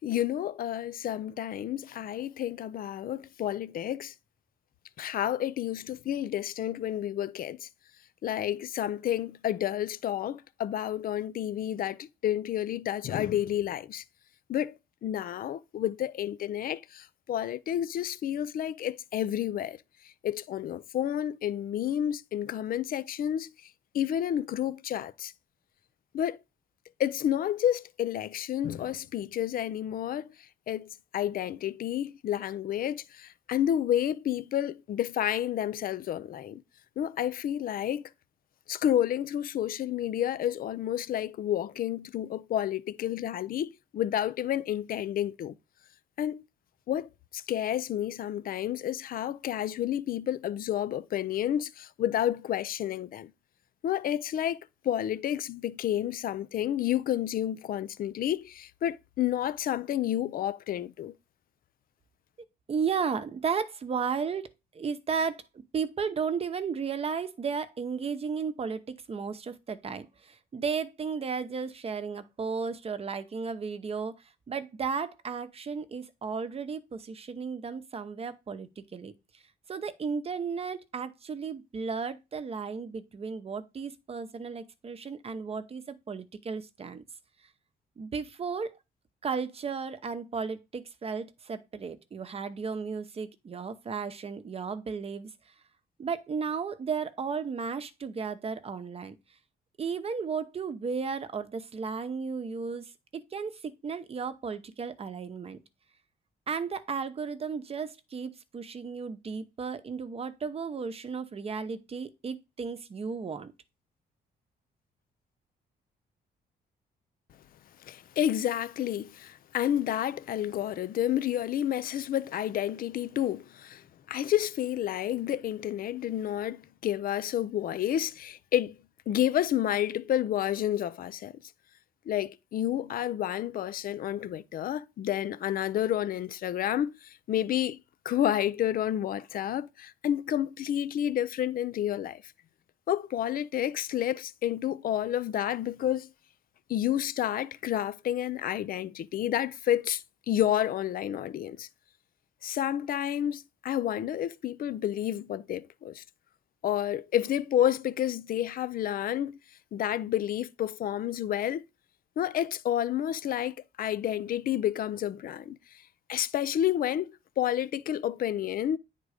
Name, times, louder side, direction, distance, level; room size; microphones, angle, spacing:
voice 1, 0.0-4.1 5.0-7.7 8.2-14.0 14.5-14.7 15.0-19.8 20.2-23.5 23.9-25.3 26.1-26.4 27.0-30.3 30.7-30.9 31.1-36.6 37.0-38.1 38.7-45.5 46.2-46.4 46.9-53.3 53.8-54.6 54.8-61.1 117.8-128.8 129.1-131.3 132.1-142.2 142.9-146.1 146.7-151.7 152.4-156.0 156.6-159.4 159.7-161.6 162.2-165.6 166.1-168.8, left 11 dB, 55° left, 0.4 m, -30 dB
voice 2, 62.7-64.5 64.7-65.4 65.7-74.1 74.5-79.1 79.7-87.0 88.0-88.8 89.2-95.3 96.0-99.1 99.8-105.6 106.5-113.5, right 5 dB, 35° right, 0.8 m, -34 dB
9.4 x 3.7 x 4.9 m
cardioid pair, 120°, 17 cm